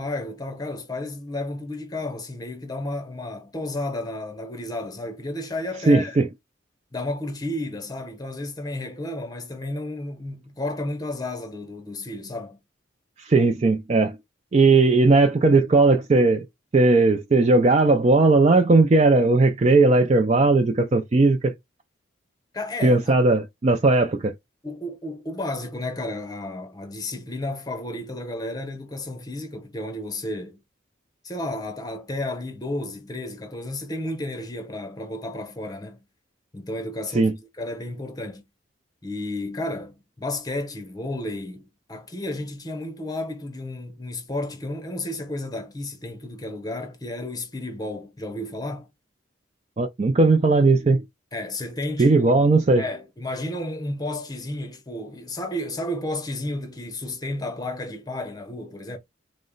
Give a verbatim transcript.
bairro, tal, cara, os pais levam tudo de carro, assim, meio que dá uma, uma tosada na, na gurizada, sabe? Podia deixar ir a Sim, pé, sim. dar uma curtida, sabe? Então, às vezes também reclama, mas também não, não- corta muito as asas do, do- dos filhos, sabe? Sim, sim, é. E, e na época da escola que você, você, você jogava bola lá, como que era? O recreio lá, intervalo, educação física, Ca- É, criançada na sua época? O, o, o o básico, né, cara? A, a disciplina favorita da galera era educação física, porque é onde você, sei lá, a- até ali doze treze quatorze anos, você tem muita energia para para botar para fora, né? Então a educação Sim, física ela é bem importante. E, cara, basquete, vôlei. Aqui a gente tinha muito hábito de um, um esporte que eu não, eu não sei se é coisa daqui, se tem em tudo que é lugar, que era o speedball. Já ouviu falar? ó, nunca ouvi falar nisso, hein? É, você tem tipo, Speedball, não sei. é, imagina um, um postezinho, tipo, sabe, sabe o postezinho que sustenta a placa de pare na rua, por exemplo?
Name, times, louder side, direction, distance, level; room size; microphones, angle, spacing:
voice 1, 0.0-6.2 6.9-12.6 22.5-23.2 24.6-30.6 31.2-36.1 36.5-38.4 39.0-48.9 51.3-52.2 52.8-59.0, left 1 dB, 20° left, 0.8 m, -32 dB
voice 2, 5.9-6.3 13.3-14.2 14.5-16.5 16.7-21.5 22.8-24.3 37.1-37.3 49.8-51.0 52.0-52.8, right 3 dB, 35° right, 0.4 m, -18 dB
3.8 x 2.1 x 3.8 m
head